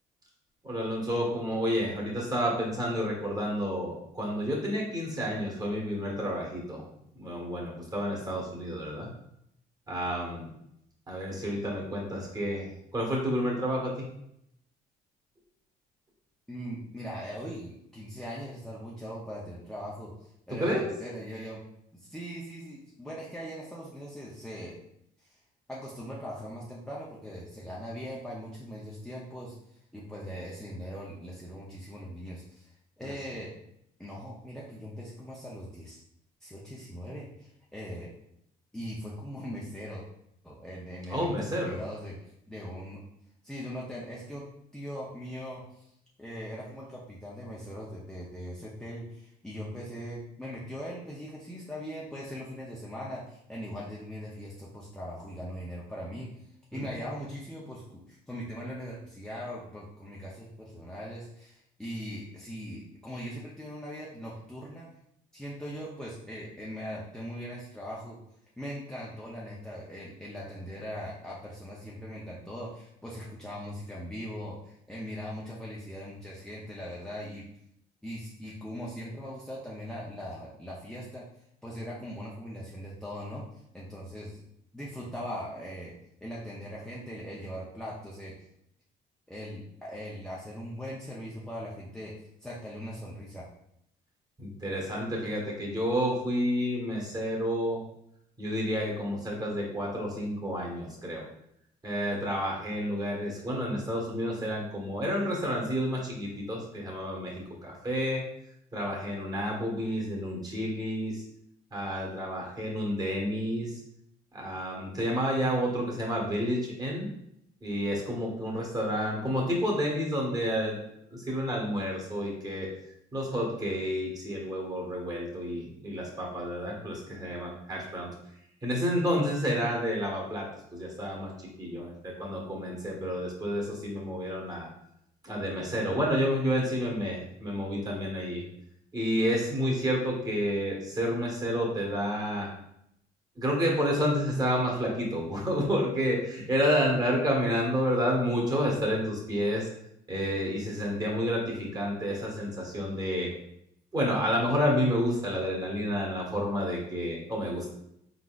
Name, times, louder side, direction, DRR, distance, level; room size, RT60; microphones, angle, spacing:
voice 1, 0.6-6.8 7.1-9.1 9.9-10.5 11.1-14.1 20.5-20.9 33.0-33.1 41.1-41.8 56.7-56.8 94.4-97.8 98.4-101.2 101.8-108.2 108.7-111.2 111.7-113.8 114.3-117.1 117.6-120.8 121.1-122.7 123.1-128.1 128.6-134.7 135.2-138.4 138.9-142.5 143.4-149.7 150.1-153.3 153.9-157.7, equal, 20° right, -2 dB, 1.5 m, -30 dB
voice 2, 16.5-21.6 21.9-24.8 25.2-25.4 25.7-29.5 29.9-33.5 34.0-36.0 36.4-38.1 38.7-40.0 40.4-43.0 43.4-44.4 44.7-45.9 46.2-56.3 56.7-64.9 65.3-68.2 68.6-77.5 78.0-81.2 81.6-84.4 84.7-85.9 86.2-88.4 89.3-92.1 92.4-93.4, equal, 5° left, -6 dB, 0.7 m, -40 dB
4.3 x 3.9 x 2.5 m, 0.76 s
cardioid pair, 110°, 17 cm